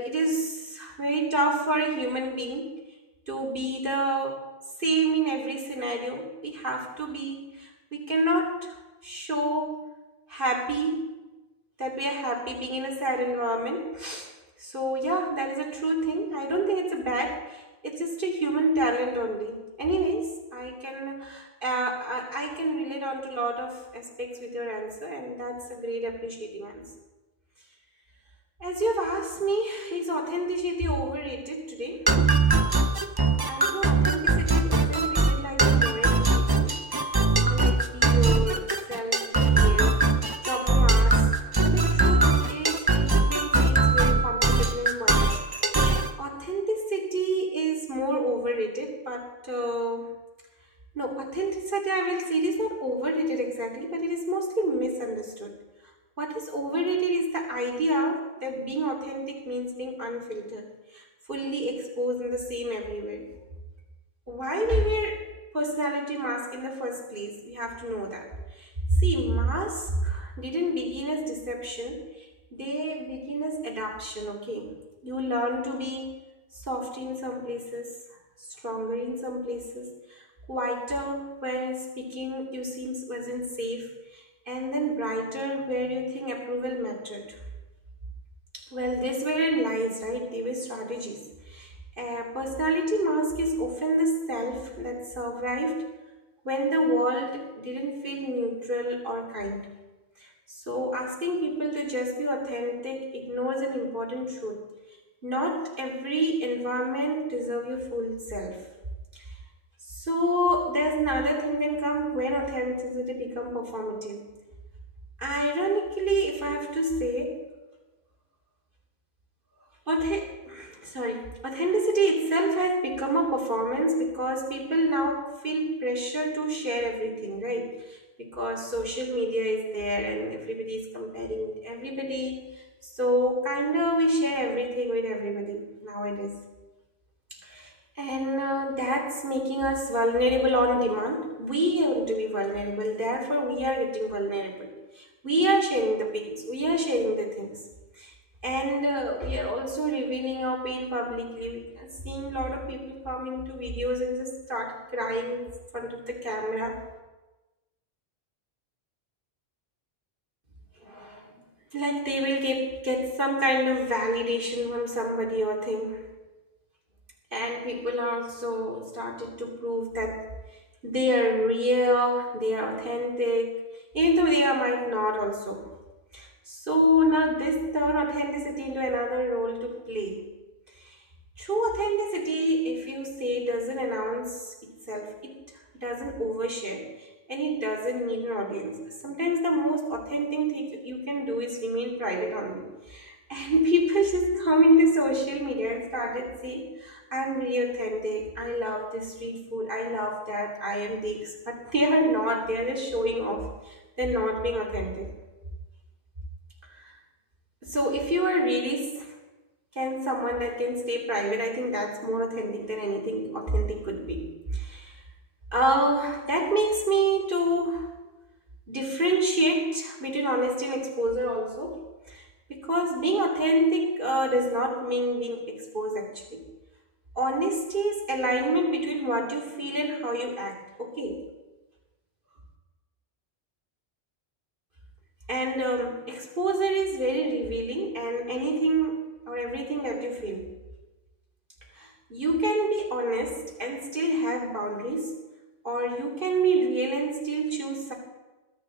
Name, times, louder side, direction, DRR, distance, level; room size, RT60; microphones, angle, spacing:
voice 1, 0.0-2.7 3.3-4.4 4.8-8.7 9.0-9.8 10.3-11.1 11.8-14.3 14.6-26.8 28.6-32.0 33.5-36.8 37.0-40.0 40.4-45.4 46.2-50.1 50.9-55.6 56.2-60.6 60.9-61.0 61.3-63.3 64.3-65.2 65.5-68.3 68.6-72.0 72.5-76.2 76.6-77.9 78.6-79.9 80.5-87.3 88.5-95.8 96.4-99.8 100.5-104.7 105.2-108.6 109.9-114.3 115.2-117.4 119.9-132.4 132.8-136.4 137.3-137.7 138.0-147.6 148.0-148.1 148.4-155.5 155.7-156.8 160.8-161.4 161.7-166.1 167.3-170.3 170.8-173.6 173.9-175.7 176.1-180.3 180.8-180.9 181.4-185.4 185.7-186.9 187.3-205.1 206.8-206.9 207.6-209.1 209.7-214.9 215.5-217.9 218.7-221.8 222.1-222.2 222.5-226.4 227.2-231.2 235.3-240.5 241.8-245.2 245.6-247.9, right 1 dB, 55° right, -2 dB, 3.0 m, -28 dB
sound 1, 32.1-46.1, right 3 dB, 20° right, 0.9 m, -22 dB
21.5 x 12.0 x 3.8 m, 1.1 s
omnidirectional pair, 1.1 m